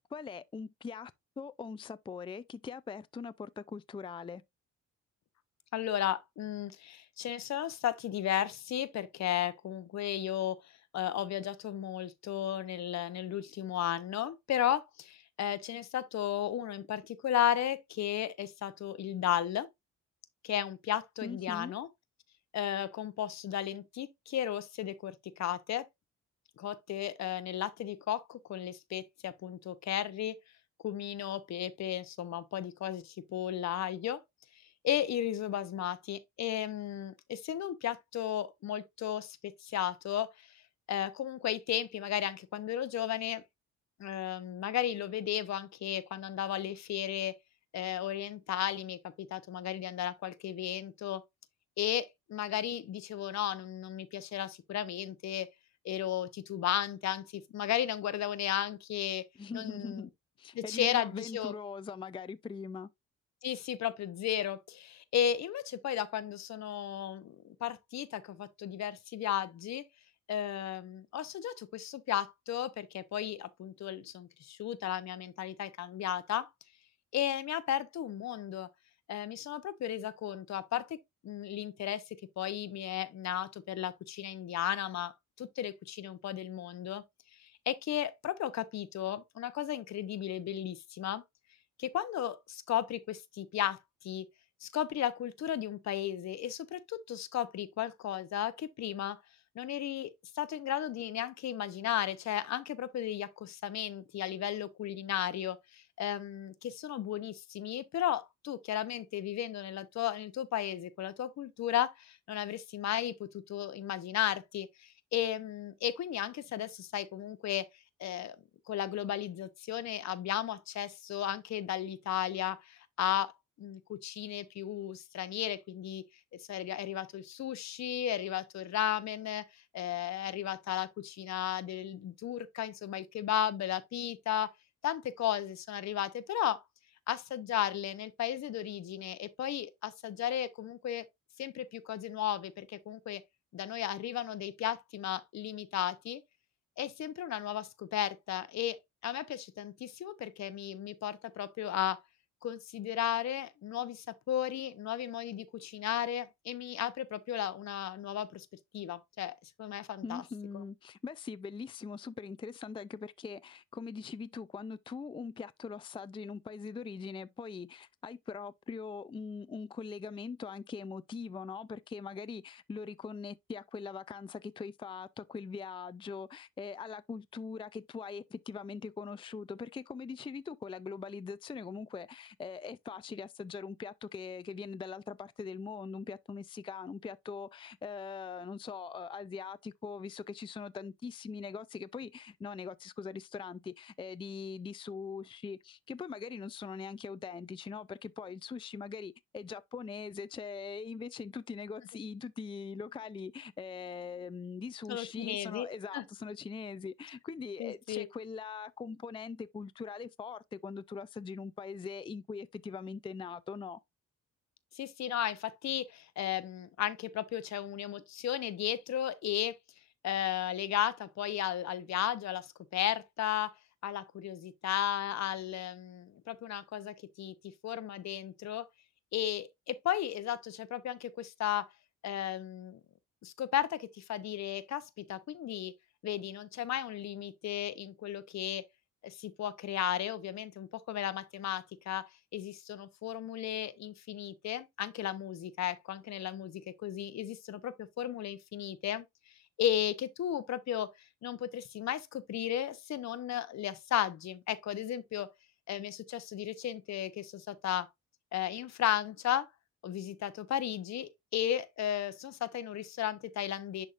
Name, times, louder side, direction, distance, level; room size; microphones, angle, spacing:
voice 1, 0.1-4.4 21.2-21.7 59.4-60.1 60.4-62.9 160.0-213.8, left 5 dB, 20° left, 0.4 m, -42 dB
voice 2, 5.7-19.7 20.4-21.9 22.5-25.8 26.6-30.3 30.8-34.2 34.8-39.4 39.6-40.5 40.9-43.4 44.0-47.3 47.7-51.2 51.8-55.5 55.8-59.2 59.5-60.1 60.5-61.5 63.4-69.8 70.3-76.5 77.1-78.7 79.1-81.0 81.2-82.0 82.4-87.0 87.4-91.2 91.8-94.2 94.6-99.2 99.5-100.1 100.3-117.7 118.0-118.4 118.7-126.0 126.3-129.4 129.7-134.5 134.8-136.6 137.1-141.0 141.4-143.2 143.5-146.2 146.8-148.8 149.0-152.0 152.4-158.5 158.7-160.2 204.9-205.7 205.9-206.0 207.6-208.1 214.7-219.5 220.0-223.5 223.8-227.3 227.6-228.7 229.1-231.7 232.0-232.8 233.2-235.7 236.0-238.6 239.0-249.1 249.6-250.9 251.2-255.3 255.7-257.9 258.3-259.5 259.8-263.9, left 11 dB, 60° left, 0.8 m, -34 dB
11.0 x 3.6 x 2.4 m
cardioid pair, 90°, 30 cm